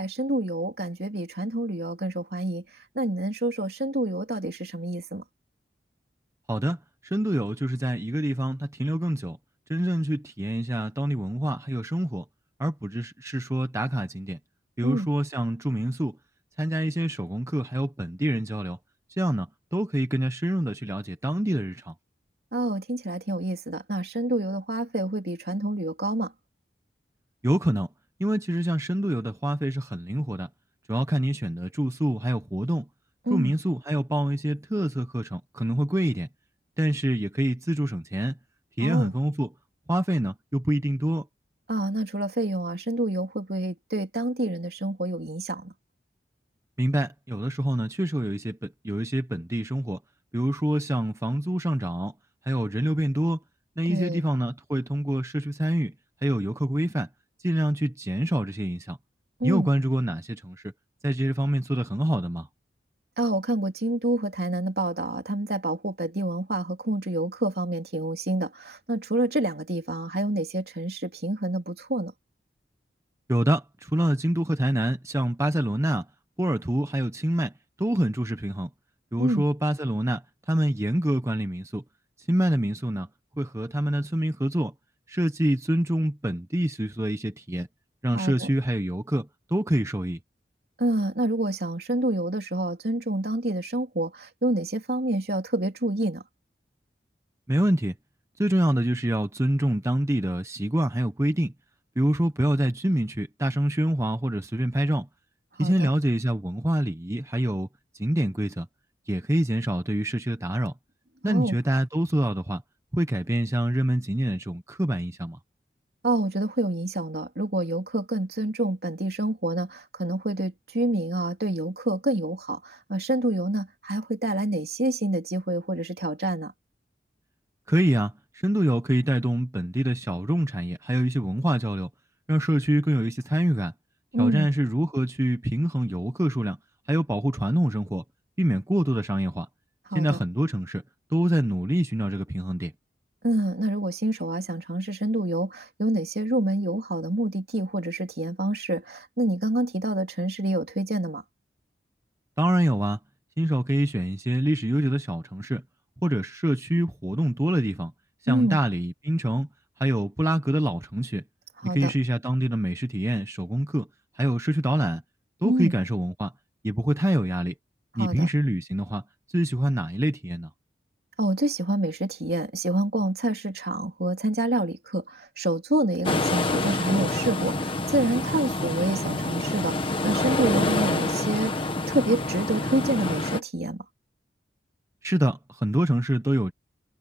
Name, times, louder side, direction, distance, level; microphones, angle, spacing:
voice 1, 0.0-2.6 3.0-5.2 14.8-15.1 22.5-26.3 33.3-33.5 38.8-39.1 41.7-45.7 53.9-54.2 59.4-59.7 63.2-72.1 79.2-79.4 88.1-88.5 90.8-96.2 105.6-105.9 111.3-111.6 116.0-126.5 134.1-134.5 139.9-140.2 143.2-151.2 158.3-158.6 161.6-161.9 165.4-165.7 168.0-168.3 171.2-183.8, right 1 dB, 60° right, 3.4 m, -27 dB
voice 2, 6.5-9.4 9.7-12.2 12.6-14.4 14.8-16.2 16.6-18.8 19.2-21.9 27.4-27.9 28.2-30.5 30.9-32.9 33.3-36.3 36.8-38.3 38.8-39.5 39.9-41.3 46.8-50.0 50.3-52.1 52.5-53.4 53.8-55.9 56.2-57.1 57.4-59.0 59.4-60.6 61.0-62.5 73.3-76.1 76.4-77.5 77.8-78.7 79.1-81.8 82.2-83.1 83.4-84.7 85.1-87.7 88.0-90.2 97.5-97.9 98.4-101.5 102.0-105.1 105.6-107.7 107.9-108.7 109.1-110.7 111.2-112.6 112.9-115.4 127.7-128.1 128.4-131.9 132.3-133.7 134.2-136.6 136.9-138.0 138.4-139.5 139.9-140.8 141.1-142.7 152.4-153.0 153.4-155.6 156.0-157.9 158.2-159.5 159.8-161.2 161.6-163.9 164.1-165.0 165.4-166.3 166.6-167.5 167.9-169.0 169.3-170.5 185.0-186.5, right 1 dB, 15° right, 0.9 m, -26 dB
sound 1, 176.0-183.4, left 2 dB, 30° left, 1.4 m, -27 dB
head